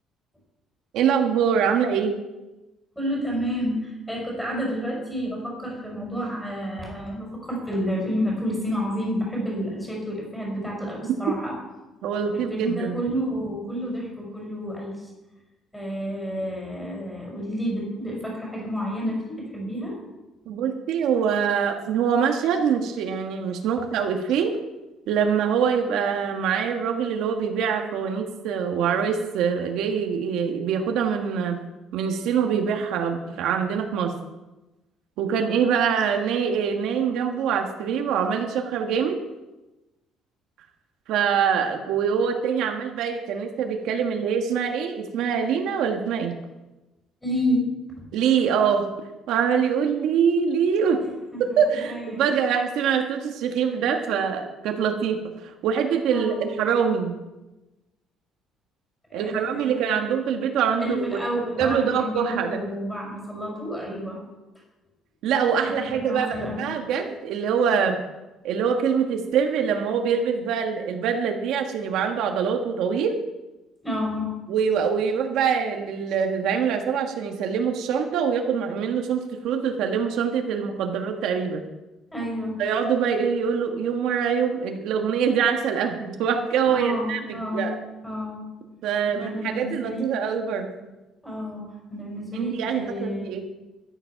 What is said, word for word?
ايه الاخبار؟ عامله ايه؟ كله تمام. آه كنت قاعدة دلوقتي بفكر في موضوع، آه بفكر في الفيلم فول الصين العظيم. بحب القلشات والإفيهات بتاعته قوي الصراحة. هو لطيف الفيلم ده جدا. كله كله ضحك وكله قلش. آه قولي لي، بت- فاكرة حاجة معينة فيه بتحبيها؟ بصي، هو هو مشهد، مش يعني مش نكته او افيه. لما هو يبقى معاه الراجل اللي هو بيبيع فوانيس وعرايس، جاي بياخدها من من الصين وبيبيعها عندنا في مصر. وكان ايه بقى، ناي- نايم جنبه على السرير وعمال يشخر جامد. ف وهو التاني عمال بقى كان لسه بيتكلم، اللي هي اسمها ايه، اسمها لينا ولا اسمها ايه؟ ليه؟ ليه، اه. وعمال يقول لي ليه. أيوه. وفجأة سمع صوت الشخير ده، فكانت لطيفة. وحتة ال- اه. الحرامي الحرامي اللي كان عندهم في البيت اللي في وعنده، الأول جاب اه له اللي دواء كان الكحة ده. بيجيبه بعد ما سلطوه، أيوه. لا، واحلى كان حاجة فيلم بقى عظيم أوي. بحبها بجد، اللي هو اللي هو كلمة السر، لما هو بيلبس بقى ال- البدلة دي عشان يبقى عنده عضلات وطويل. اه. وي- ويروح بقى لل- لزعيم العصابة عشان يسلموا الشنطة، وياخد مع- منه شنطة الفلوس ويسلموا شنطة المخدرات تقريبا. أيوه. فيقعدوا بقى ايه، يقولوا يوم ورا يوم. الأغنية دي عسل أوي. وبعد كده هو اه. يندمج اه. بقى. اه. انا فمن الحاجات بالنسبه اللطيفة لي أوي برضه. اه انا بالنسبه لي انتي يعني كنت فاكرة فيه ايه؟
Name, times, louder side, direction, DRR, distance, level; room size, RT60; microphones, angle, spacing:
voice 1, 0.9-2.2 12.0-13.0 20.5-24.5 25.1-31.6 31.9-34.1 35.2-39.2 41.1-46.3 48.1-48.9 49.3-51.0 51.4-57.1 59.1-61.3 61.6-62.6 65.2-68.0 68.4-73.2 74.5-81.6 82.6-87.8 88.8-90.7 92.3-93.5, right 7 dB, 65° right, 3 dB, 1.4 m, -24 dB
voice 2, 3.0-11.6 12.3-15.0 15.7-20.0 47.2-47.7 51.0-52.2 56.1-56.5 59.1-60.0 60.8-64.2 65.6-66.7 73.8-74.3 82.1-82.6 86.7-87.7 88.0-88.5 89.1-90.1 91.2-91.6 91.9-93.3, equal, 5° left, -2 dB, 5.2 m, -30 dB
13.5 x 12.0 x 5.8 m, 1.1 s
cardioid pair, 175°, 0 cm